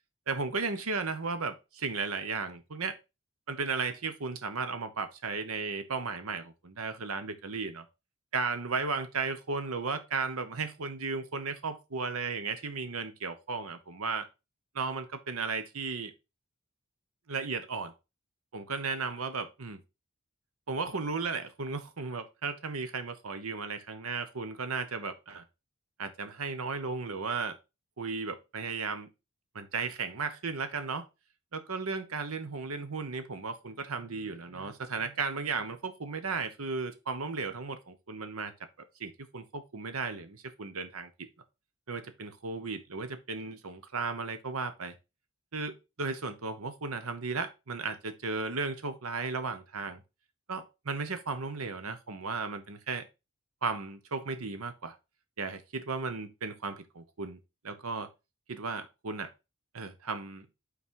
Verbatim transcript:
แต่ผมก็ยังเชื่อนะว่าแบบสิ่งหลายๆอย่างพวกเนี้ยมันเป็นอะไรที่คุณสามารถเอามาปรับใช้ในเป้าหมายใหม่ของคุณได้ก็คือร้านเบเกอรีเนาะการไว้วางใจคนหรือว่าการแบบให้คนยืมคนในครอบครัวอะไรอย่างเงี้ยที่มีเงินเกี่ยวข้องอะผมว่าเนาะมันก็เป็นอะไรที่ละเอียดอ่อนผมก็แนะนำว่าแบบอืมผมว่าคุณรู้แล้วแหละคุณก็คงแบบถ้าถ้ามีใครมาขอยืมอะไรครั้งหน้าคุณก็น่าจะแบบอ่าอาจจะให้น้อยลงหรือว่าคุยแบบพยายามเหมือนใจแข็งมากขึ้นแล้วกันเนาะ แล้วก็เรื่องการเล่นฮงเล่นหุ้นนี่ผมว่าคุณก็ทำดีอยู่แล้วเนาะสถานการณ์บางอย่างมันควบคุมไม่ได้คือความล้มเหลวทั้งหมดของคุณมันมาจากแบบสิ่งที่คุณควบคุมไม่ได้เลยไม่ใช่คุณเดินทางผิดเนาะไม่ว่าจะเป็นโควิดหรือว่าจะเป็นสงครามอะไรก็ว่าไปคือโดยส่วนตัวผมว่าคุณน่ะทำดีแล้วมันอาจจะเจอเรื่องโชคร้ายระหว่างทางก็มันไม่ใช่ความล้มเหลวนะผมว่ามันเป็นแค่ความโชคไม่ดีมากกว่าอย่าคิดว่ามันเป็นความผิดของคุณแล้วก็คิดว่าคุณน่ะ เออทำ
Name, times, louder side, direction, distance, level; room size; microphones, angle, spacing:
voice 1, 0.3-3.0 3.5-7.9 8.3-14.3 14.7-16.1 17.3-17.9 18.5-19.8 20.7-25.4 26.0-27.6 28.0-29.1 29.5-31.1 31.5-38.5 39.0-41.3 41.9-44.9 45.5-50.0 50.5-53.0 53.6-55.0 55.4-57.4 57.6-58.1 58.5-59.3 59.7-60.5, right 4 dB, 85° right, 1.0 m, -35 dB
5.8 x 4.1 x 4.6 m
head